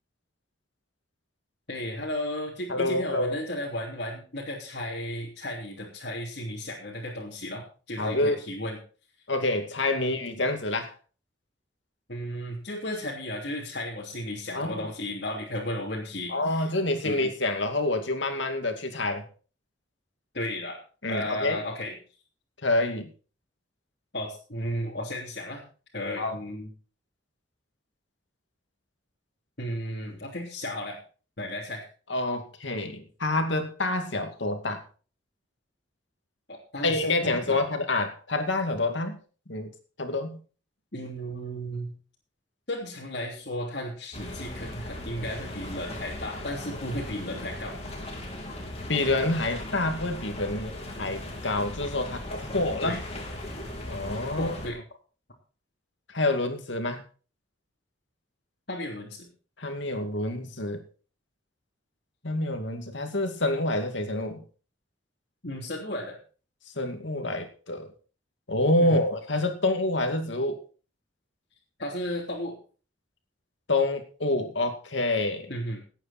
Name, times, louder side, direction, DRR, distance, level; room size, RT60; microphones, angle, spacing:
voice 1, 1.7-8.8 10.0-10.1 12.1-16.7 17.0-17.2 20.3-20.8 21.1-22.0 24.1-25.6 25.9-26.7 29.6-31.0 31.4-31.9 36.5-37.7 40.9-41.9 42.7-47.8 52.8-53.0 54.4-54.8 58.7-59.3 65.4-66.2 68.8-69.0 71.8-72.6 75.5-75.8, left 1 dB, 55° left, -5 dB, 3.3 m, -34 dB
voice 2, 2.7-3.4 8.0-8.4 9.3-10.9 14.5-14.8 16.3-19.2 21.0-21.6 22.6-23.1 26.2-26.3 32.1-34.8 36.8-39.2 39.5-39.7 40.0-40.4 48.9-53.0 53.9-54.5 56.1-57.0 59.6-60.8 62.2-64.4 66.8-67.9 68.5-70.6 73.7-75.5, left 2 dB, 75° left, 6 dB, 2.4 m, -27 dB
sound 1, 44.1-54.7, left 1 dB, 30° left, 3.4 m, -38 dB
18.0 x 9.1 x 4.4 m, 0.39 s
head